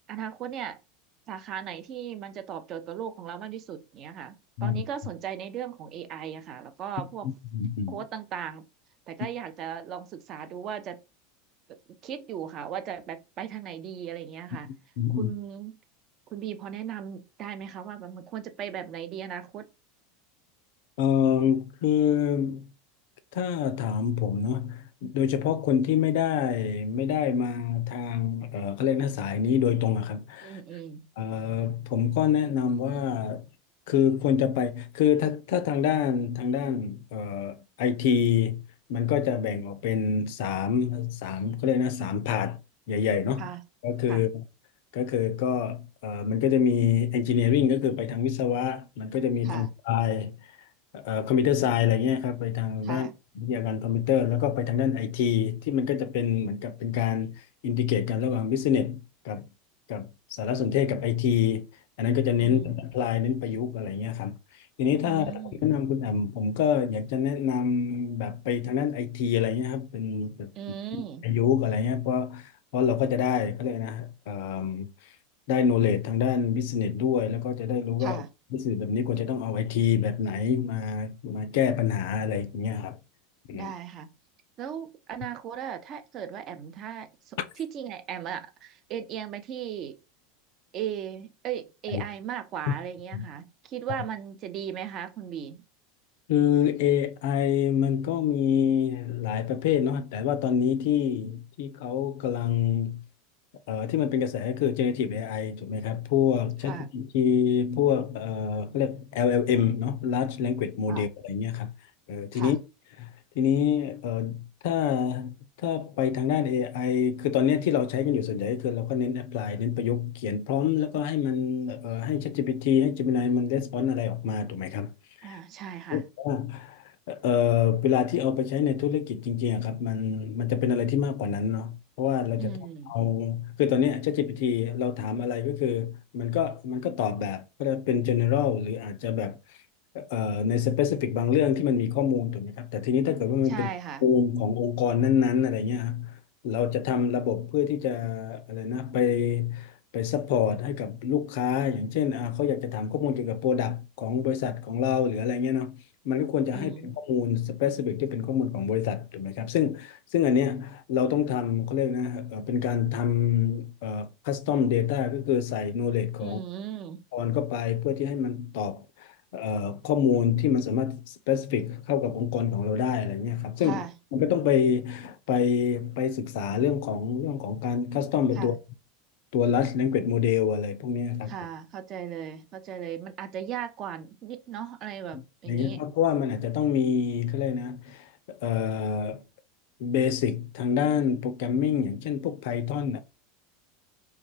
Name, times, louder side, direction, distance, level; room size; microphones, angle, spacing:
voice 1, 0.1-0.8 1.3-7.3 7.9-8.7 9.1-11.0 11.7-11.8 12.0-14.7 15.2-15.8 16.3-19.7 30.4-31.1 43.4-43.6 44.1-44.3 49.4-49.7 52.8-53.1 62.4-62.7 65.1-65.7 70.6-71.3 78.0-78.3 83.5-84.1 84.6-90.0 90.7-95.6 106.6-106.9 110.9-111.1 112.3-112.6 125.2-126.0 132.4-132.9 143.5-144.0 156.5-156.9 166.2-167.1 173.6-173.9 178.3-178.6 181.3-185.8, right 9 dB, 40° right, 0.4 m, -37 dB
voice 2, 7.2-8.0 15.0-15.3 21.0-22.7 23.3-30.6 31.2-33.5 33.9-38.6 38.9-42.6 42.9-43.5 43.8-44.4 44.9-50.4 50.9-53.1 53.4-57.3 57.6-59.5 59.9-61.7 62.0-64.4 64.8-70.5 71.2-74.9 75.5-78.2 78.5-83.0 83.5-83.7 91.9-92.0 92.7-92.8 93.1-93.3 96.3-103.0 103.7-111.7 112.1-112.6 113.0-124.9 125.2-125.4 125.9-132.6 132.9-139.4 139.9-143.7 144.0-146.2 146.4-166.4 167.1-173.8 174.1-178.6 179.3-181.3 185.5-189.2 189.8-193.0, left 8 dB, 60° left, 0.3 m, -26 dB
2.3 x 2.2 x 3.1 m
figure-of-eight pair, 80°, 0 cm